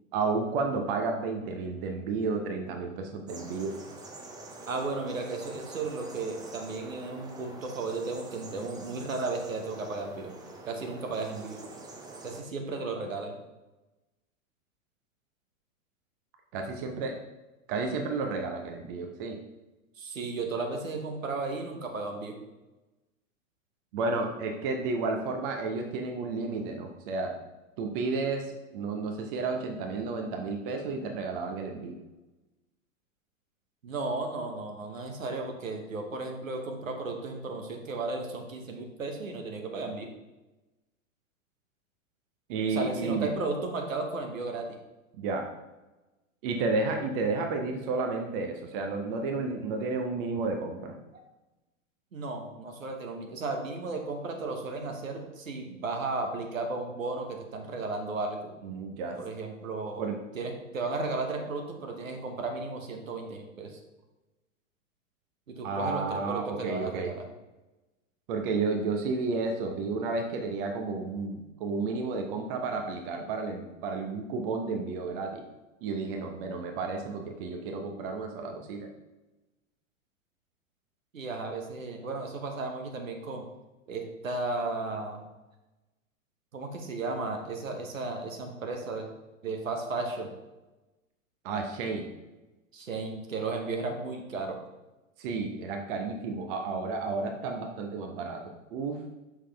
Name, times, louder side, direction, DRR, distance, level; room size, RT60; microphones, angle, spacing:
voice 1, 0.1-3.8 16.5-17.2 17.7-19.4 23.9-27.4 27.8-28.4 28.7-32.0 42.5-43.3 45.2-45.4 46.4-51.0 58.6-59.2 60.0-60.2 65.6-67.1 68.3-75.4 75.8-78.9 91.4-92.1 95.2-99.0, right 3 dB, 40° right, 3 dB, 0.9 m, -32 dB
sound 1, 3.3-12.4, right 2 dB, 10° right, 0.6 m, -46 dB
voice 2, 4.7-10.3 10.7-11.6 12.2-13.4 20.0-22.4 33.8-40.1 42.7-44.7 51.1-51.2 52.1-58.5 59.1-60.1 60.3-63.8 65.5-67.2 81.1-83.4 83.9-85.2 86.5-89.1 89.4-90.3 92.7-94.6, right 3 dB, 75° right, 4 dB, 1.3 m, -34 dB
6.5 x 5.8 x 3.3 m, 1.1 s
figure-of-eight pair, 100°, 41 cm